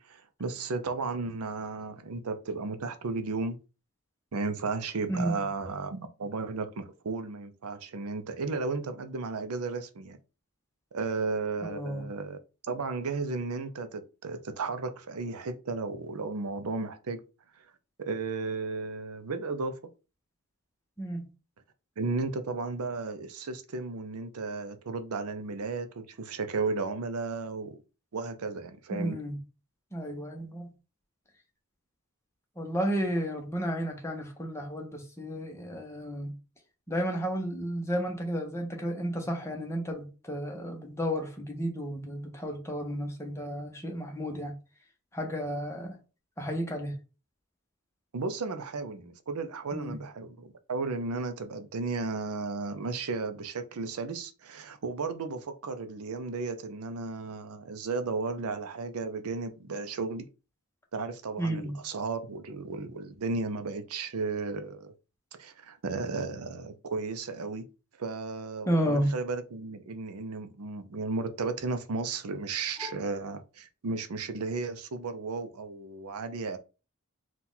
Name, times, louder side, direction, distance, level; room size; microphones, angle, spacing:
voice 1, 0.0-3.6 4.3-10.2 10.9-12.4 12.6-17.2 18.0-19.8 22.0-27.8 28.1-29.2 48.1-60.3 60.9-64.9 65.4-67.7 68.0-76.6, right 3 dB, 85° right, 0.6 m, -34 dB
voice 2, 5.1-5.4 11.6-12.0 21.0-21.3 28.9-29.4 29.9-30.7 32.6-36.3 36.9-44.5 45.1-46.0 46.4-47.0 49.7-50.0 61.4-61.8 68.7-69.1 72.8-73.0, equal, 15° left, 0.9 m, -32 dB
4.3 x 2.4 x 3.9 m
head